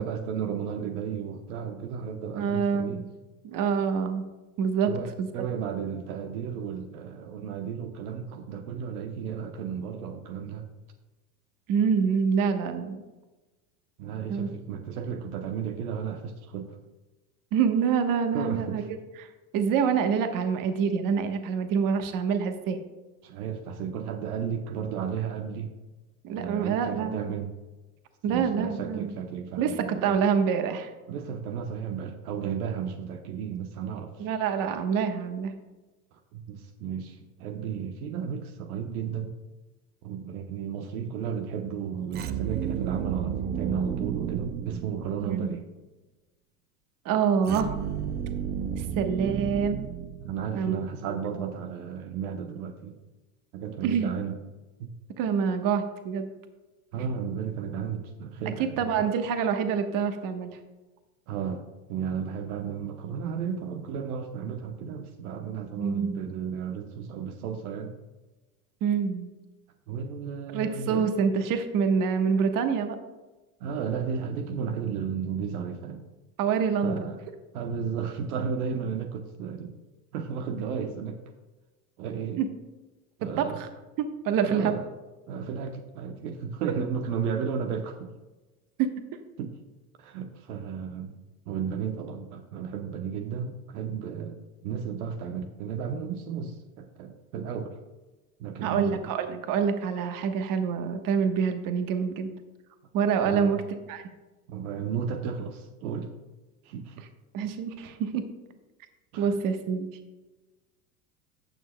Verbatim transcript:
استنى رمضان اللي جاي وبتاع وكده هنفضل قاعدين اه مستنيين. اه بالظبط كمان كمان بالظبط. بعد التقدير وال- والمقادير والكلام ده كله الاقي اكل من بره والكلام ده. مم، لا لا لا ايه لا. شكلك، ما انت شكلك كنت هتعملي كده وانا قفشت الخطه. لا لا لا لا لا كده. ازاي وانا قايله لك على المقادير؟ يعني انا قايله لك على المقادير ما اعرفش اعملها ازاي؟ مش عارف، بس كل حد قال لك برضو عليها قبلي لا لا وانت لا لا بتعمل. بس لا مش لا شكلك لا. شكلك لسه كنت فاهمة. عاملاها امبارح. لسه كنت عاملها صحيح امبارح او جايباها مش متاكدين بس هنعرف. لا لا لا عاملاها عاملاها. بس ماشي، تحبي في بقى ميكس رهيب جدا، يعني المصريين كلها بتحبه وبيبقى سريع كده في العمل على طول، بتعمل على طول وكده، اسمه مكرونه مم. وبانيه. اه السلام. انا عارف ان انا ساعات بضغط على المعده دلوقتي، حاجات من دي جعانه. فكرة ما جوعت بجد. اه انا بالك انا جعان مش خلت اكيد طبعا دي الحاجة الوحيدة اللي بتعرف تعملها. اه يعني انا بحب اعمل المكرونه عاديه طبعا كلنا بنعرف نعملها وكده، بس بعملها طبعا مم. بالريد صوص او بالصلصه يعني. مم. ريد وال صوص؟ انت شيف من من بريطانيا بقى؟ اه لا دي دي الكلمه الوحيده اللي الانجليزي عارفها يعني. حواري ف لندن. آه، بالظبط انا دايما انا كنت واخد جوايز هناك. ايه في ف- الطبخ ولا في الهبل؟ اه في الاكل عادي لما كانوا بيعملوا وانا باكل. ف والبانيه طبعا بقى. انا بحب البانيه جدا، بحب الناس اللي بتعرف تعمله اللي بعمله نص نص في الاول، هقول لكن لك هقول لك هقول لك على حاجة حلوة تعمل بيها البانيه جامد جدا. ورقة وقلم اه واكتب معايا. النوتة بتخلص قول. ماشي. بص يا سيدي،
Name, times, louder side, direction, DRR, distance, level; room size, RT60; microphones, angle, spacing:
voice 1, 0.0-3.0 4.8-10.7 14.0-16.8 18.3-18.9 23.2-25.7 26.3-27.5 28.2-30.2 31.1-34.3 36.3-39.3 40.0-45.7 50.2-53.0 53.5-54.4 54.8-54.9 56.9-59.1 61.3-67.9 69.9-71.1 73.6-76.1 76.8-77.2 77.5-79.8 80.1-81.2 82.0-82.4 83.2-83.6 84.4-84.8 85.3-88.2 89.4-89.6 90.0-97.8 98.4-99.1 103.2-103.6 104.5-106.1 106.6-107.0 109.1-109.3, right 7 dB, 75° right, 5 dB, 1.0 m, -34 dB
voice 2, 2.3-3.1 3.4-4.2 4.6-4.9 5.2-5.4 11.7-13.0 14.3-14.5 17.5-18.8 19.2-22.8 26.2-27.3 28.2-29.1 29.6-30.9 34.2-35.5 45.3-45.5 47.0-47.7 48.8-49.8 50.5-50.8 51.0-51.2 53.8-54.1 55.2-56.3 58.6-60.5 65.8-66.2 68.8-69.3 70.5-73.0 76.4-77.1 82.4-82.5 83.2-83.7 84.0-84.8 88.8-88.9 98.6-102.3 102.9-103.6 103.9-104.0 107.3-108.2 109.2-109.9, right 6 dB, 45° right, 7 dB, 1.1 m, -26 dB
sound 1, 42.1-45.4 47.4-50.7, right 8 dB, 25° right, 0.3 m, -32 dB
17.0 x 6.4 x 2.2 m, 1.2 s
hypercardioid pair, 100°, 45 cm